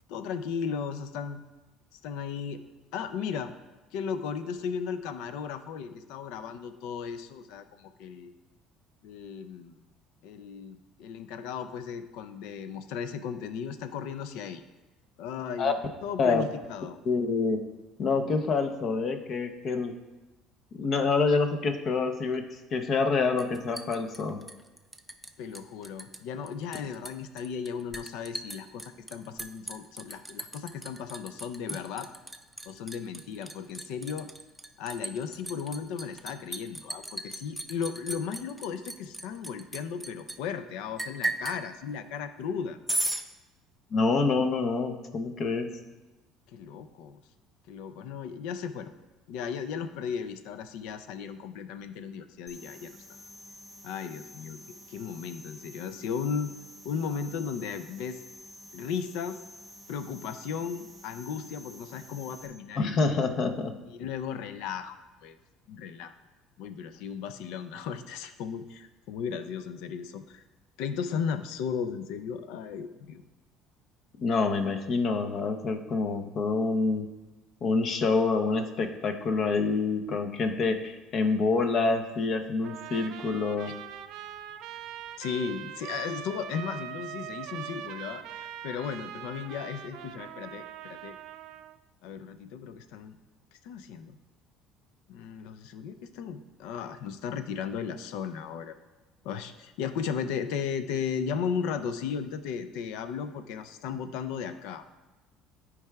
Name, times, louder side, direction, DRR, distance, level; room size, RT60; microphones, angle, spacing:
voice 1, 0.1-1.4 1.9-2.6 2.9-3.5 3.9-8.3 9.0-9.7 10.2-14.6 15.2-17.0 25.4-32.1 32.7-34.3 34.8-42.8 46.5-47.2 47.7-48.9 49.3-53.0 53.8-54.6 54.9-56.5 56.8-58.2 58.7-59.4 59.9-63.2 63.9-65.4 65.7-66.1 66.6-70.4 70.8-73.2 85.2-91.2 92.0-93.2 93.6-94.2 95.1-98.8 99.2-104.8, left 6 dB, 80° left, 10 dB, 0.4 m, -35 dB
voice 2, 17.1-17.6 18.0-19.9 20.7-22.4 22.7-24.4 43.9-45.7 62.8-63.7 74.2-77.1 77.6-83.7, left 4 dB, 45° left, 7 dB, 0.7 m, -27 dB
Liquid, 23.4-25.3 25.5-26.2 26.5-40.4 41.0-41.6 42.9-43.2, right 1 dB, ahead, 0.4 m, -36 dB
sound 1, 52.5-62.5, left 1 dB, 20° left, 1.1 m, -50 dB
Trumpet, 82.6-91.8, right 10 dB, 65° right, 0.4 m, -42 dB
13.5 x 4.7 x 2.3 m, 1.1 s
cardioid pair, 135°, 0 cm